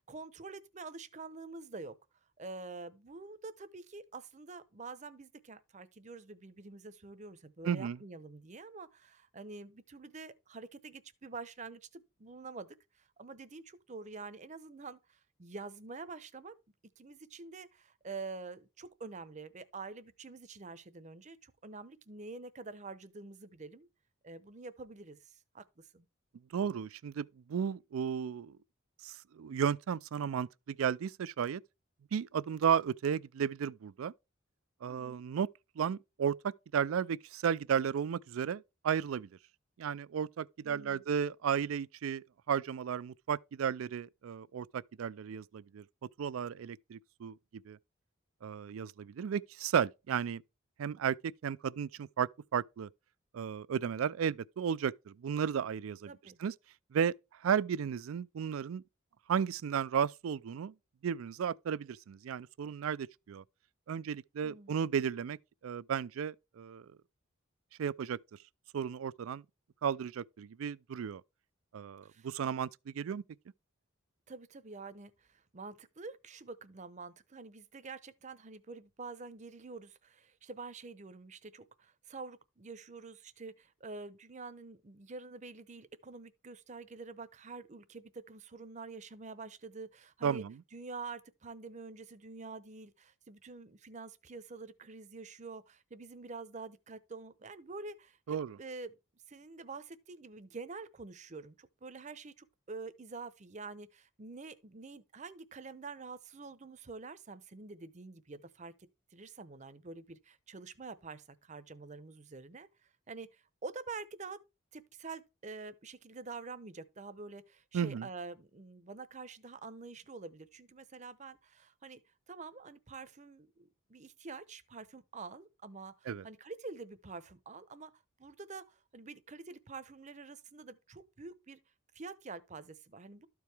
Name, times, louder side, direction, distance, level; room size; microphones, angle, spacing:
voice 1, 0.0-2.0 2.4-16.5 17.0-23.9 24.2-26.1 34.9-35.2 40.6-41.0 56.1-56.4 64.4-64.8 72.0-72.3 74.3-90.4 90.7-99.0 99.3-108.7 109.1-114.4 114.7-122.0 122.3-131.6 131.9-133.3, right 4 dB, 35° right, 0.7 m, -47 dB
voice 2, 7.6-8.0 26.5-28.6 29.0-31.6 32.1-34.1 34.8-35.5 35.8-39.3 39.8-45.8 46.2-47.4 47.6-47.8 48.4-50.4 50.8-52.9 53.3-56.1 56.4-56.5 56.9-57.1 57.4-58.8 59.3-60.7 61.0-63.4 63.9-65.4 65.6-66.9 67.8-68.2 68.7-69.4 69.8-71.2 71.7-73.2 90.2-90.5 98.3-98.6 117.7-118.1 126.1-126.2, right 7 dB, 85° right, 0.4 m, -34 dB
13.0 x 4.7 x 3.3 m
head